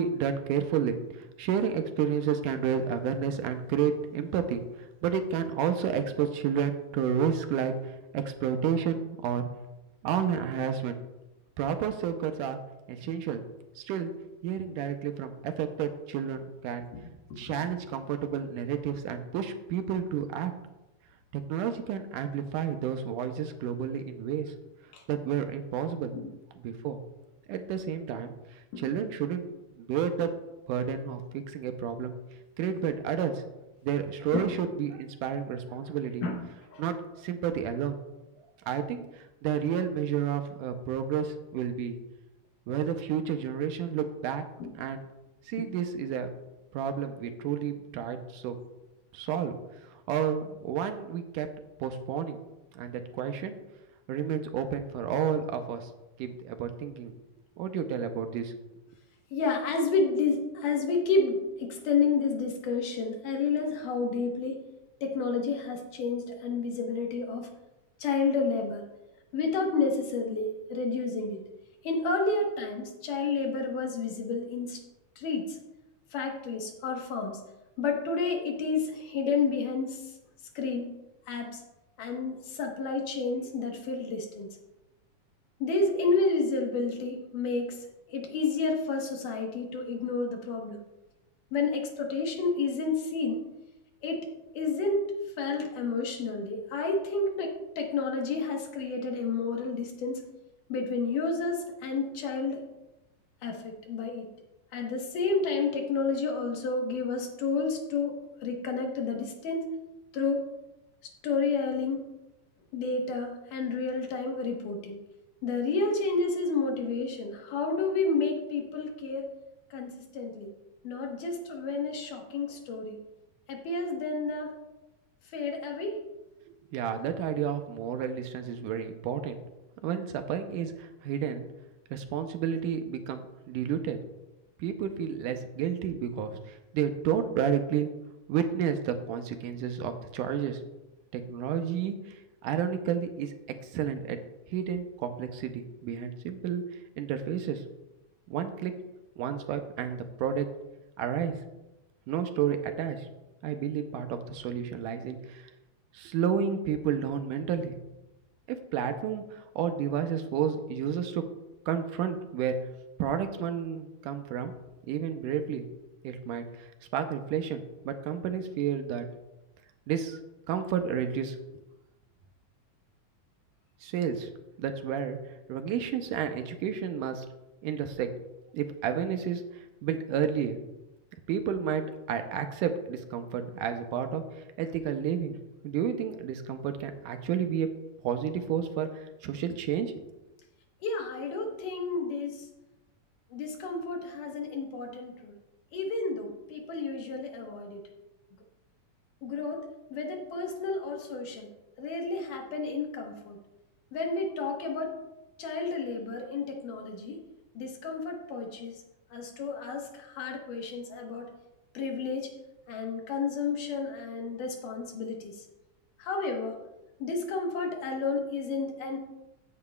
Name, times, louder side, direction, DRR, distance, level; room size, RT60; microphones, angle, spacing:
voice 1, 0.0-4.6 5.0-9.5 10.0-11.0 11.6-12.6 12.9-13.4 13.8-14.1 14.4-16.9 17.4-20.5 21.3-24.5 25.1-26.1 26.6-27.0 27.5-28.3 28.8-29.5 29.8-30.3 30.7-32.2 32.6-33.4 33.8-36.2 36.8-38.0 38.7-39.0 39.4-42.0 42.7-44.4 44.8-45.0 45.5-46.3 46.7-48.5 49.1-49.6 50.1-51.5 51.8-52.4 52.7-53.5 54.1-55.9 56.2-57.1 57.6-58.5 126.7-129.4 129.8-131.5 131.9-133.2 133.5-134.0 134.6-137.9 138.3-140.6 141.1-141.9 142.4-143.3 143.7-144.2 144.5-146.6 147.0-147.6 148.3-148.7 149.2-150.5 151.0-151.4 152.1-153.0 153.4-155.4 155.9-157.8 158.5-161.2 161.7-162.6 163.0-164.5 164.9-165.6 166.0-166.5 166.9-169.1 169.9-170.2 170.5-171.4 173.8-174.3 174.6-175.2 175.5-177.3 177.6-178.1 178.5-179.4 179.8-180.6 181.3-184.2 184.6-185.4 185.6-187.7 188.0-190.1, right 8 dB, 85° right, 7 dB, 2.4 m, -31 dB
voice 2, 59.3-64.6 65.0-67.5 68.0-68.9 69.3-71.4 71.8-74.8 75.2-75.6 76.1-77.4 77.8-80.1 80.6-80.9 81.3-81.6 82.0-84.5 85.6-87.8 88.1-90.8 91.5-93.4 94.0-94.3 94.5-100.2 100.7-102.6 103.4-104.3 104.7-109.7 110.1-110.4 111.0-112.1 112.7-115.0 115.4-119.3 119.7-120.5 120.8-123.0 123.5-124.5 125.3-126.0 190.8-192.5 193.3-195.3 195.7-197.8 199.2-201.5 201.8-203.4 203.9-205.0 205.4-207.2 207.5-208.8 209.1-211.3 211.7-212.3 212.7-215.3 216.0-216.6 217.0-219.0, left 4 dB, 80° left, 2 dB, 3.0 m, -30 dB
15.0 x 8.9 x 2.4 m, 0.98 s
omnidirectional pair, 3.7 m